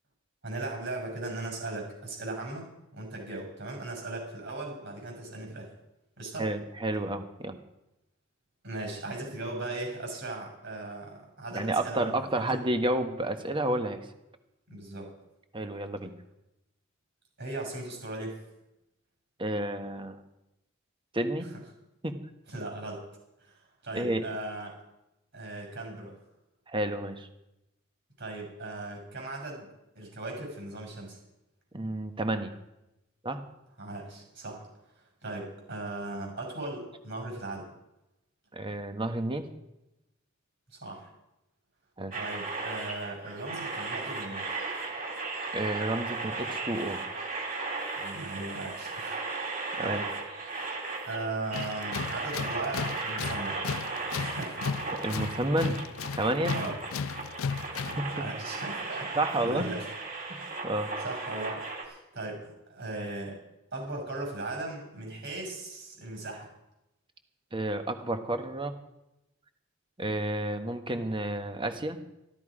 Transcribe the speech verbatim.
هنلعب لعبة كده إن أنا أسألك أسئلة عامة وأنت تجاوب. تمام، أنا أسألك في الأول بعد كده أنت تسألني في الآخر. قشطة. حلو حلو أوي، يلا. ماشي، عايزك تجاوب بقى إيه أسرع آه عدد يعني أسئلة أكتر أكتر حد ممكن. يجاوب أسئلة هو اللي هيكسب. بالظبط. حلو، يلا بينا. هي عاصمة أستراليا؟ آه... سيدني. لا غلط. طيب ايه. آه آه كانبرا. حلو ماشي. طيب آه كم عدد الكواكب في النظام الشمسي؟ مم، تمانية. صح. عاش، صح. طيب آه أطول نهر في العالم؟ آه... نهر النيل. صح. حلو. طيب آه الرمز الكيميائي للماء؟ آه... رمز يكون اتش تو او. أيوه عاش. تمام. آم، عدد أضلاع المسمن؟ المسمن ثمانية. اه عاش. صح والله. ماشي. اه. صح طبعا. طيب آه، أكبر قارة في العالم من حيث المساحة؟ آه، أكبر قارة. آه... ممكن آه... آسيا.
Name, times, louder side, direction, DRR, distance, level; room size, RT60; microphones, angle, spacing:
voice 1, 0.4-2.7 2.9-5.7 6.2-6.5 8.6-12.6 14.7-15.1 17.4-18.4 22.5-23.0 23.5-24.7 25.3-26.1 28.2-29.7 29.9-31.2 33.8-34.6 35.2-37.7 40.7-41.1 42.1-44.5 48.0-50.1 51.0-53.6 54.2-54.6 56.5-56.7 57.7-59.9 61.0-63.4 63.7-66.5, right 2 dB, 60° right, 1 dB, 6.2 m, -38 dB
voice 2, 6.4-7.6 11.5-14.0 15.5-16.1 19.4-20.2 21.1-21.5 22.0-22.1 23.9-24.2 26.7-27.3 31.7-32.5 33.2-33.4 38.5-39.4 42.0-42.2 45.5-47.0 49.8-50.0 55.0-55.8 56.2-56.5 58.0-58.1 59.1-59.6 60.3-60.4 60.6-60.9 67.5-68.7 70.0-72.0, right 1 dB, 25° right, 7 dB, 1.2 m, -30 dB
sound 1, 42.1-61.8, right 3 dB, 45° right, 3.3 m, -36 dB
Tools, 51.5-58.1, left 6 dB, 80° left, 0.5 m, -35 dB
14.5 x 13.5 x 5.0 m, 0.91 s
head